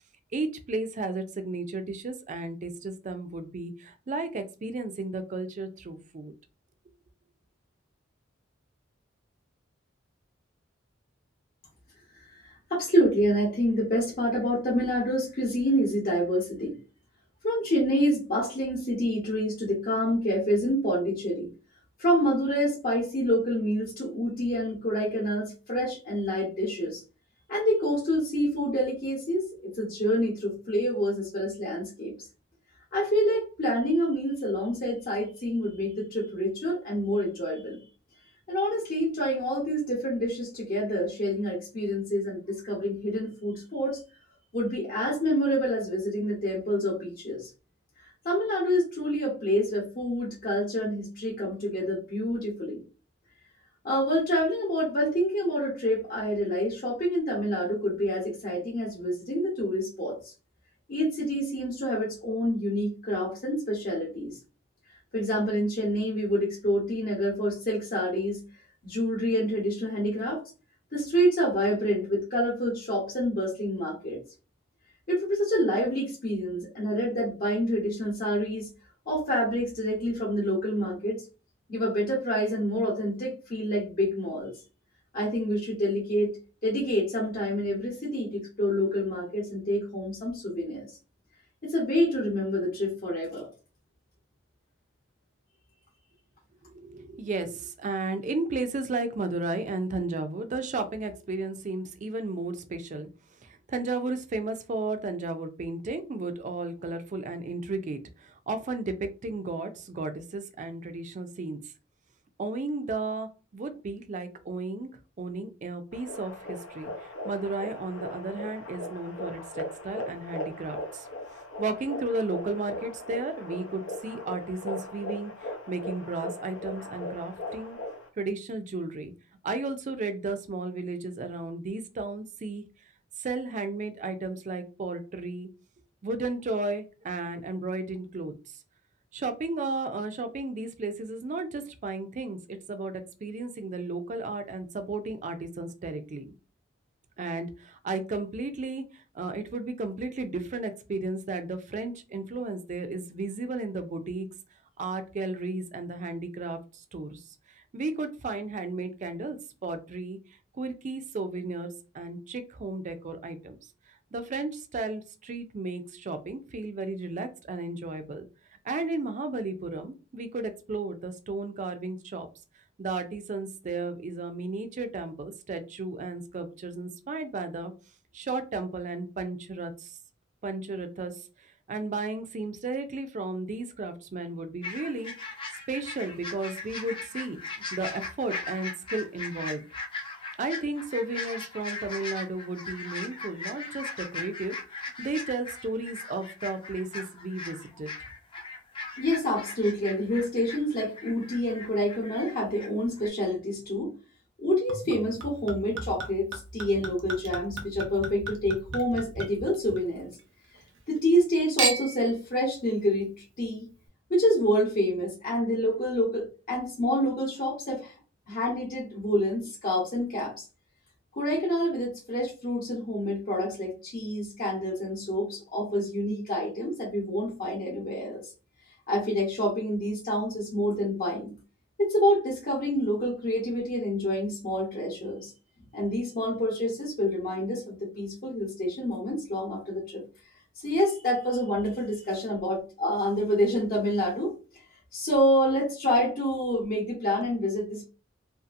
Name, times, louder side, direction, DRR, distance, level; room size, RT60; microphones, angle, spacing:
voice 1, 0.3-6.3 96.6-103.1 103.4-111.6 112.4-114.9 115.2-121.1 121.6-127.8 128.2-129.1 129.4-132.6 133.2-135.5 136.0-138.4 139.1-146.3 147.2-148.8 149.1-154.3 154.8-156.6 156.9-157.2 157.7-160.2 160.5-163.6 164.1-168.3 168.6-172.3 172.8-177.7 178.1-179.9 180.4-181.1 181.7-185.4 185.7-189.6 190.4-197.9, right 3 dB, 40° right, 9 dB, 0.4 m, -34 dB
voice 2, 12.4-16.8 17.4-21.5 22.0-27.0 27.5-32.3 32.9-37.8 38.5-44.0 44.5-47.5 48.0-52.8 53.8-60.3 60.9-64.3 65.1-68.4 68.8-70.4 70.9-74.2 75.1-78.7 79.1-81.2 81.7-84.5 85.1-86.4 86.6-90.9 91.6-93.5 199.0-203.9 204.4-210.1 210.9-213.7 214.1-217.9 218.3-220.4 221.2-228.3 228.9-231.3 231.8-235.3 235.7-240.0 240.6-244.3 244.9-247.8, equal, 50° left, -4 dB, 0.9 m, -27 dB
sound 1, 115.9-128.1, left 1 dB, 85° left, 0.6 m, -38 dB
sound 2, 184.6-202.7 203.0-203.1, left 3 dB, 25° left, 0.5 m, -39 dB
Chink clink / Liquid, 204.7-210.2 210.5-211.2 211.6-212.1 212.8-212.9, right 4 dB, 85° right, 0.7 m, -34 dB
2.7 x 2.4 x 2.4 m, 0.33 s
head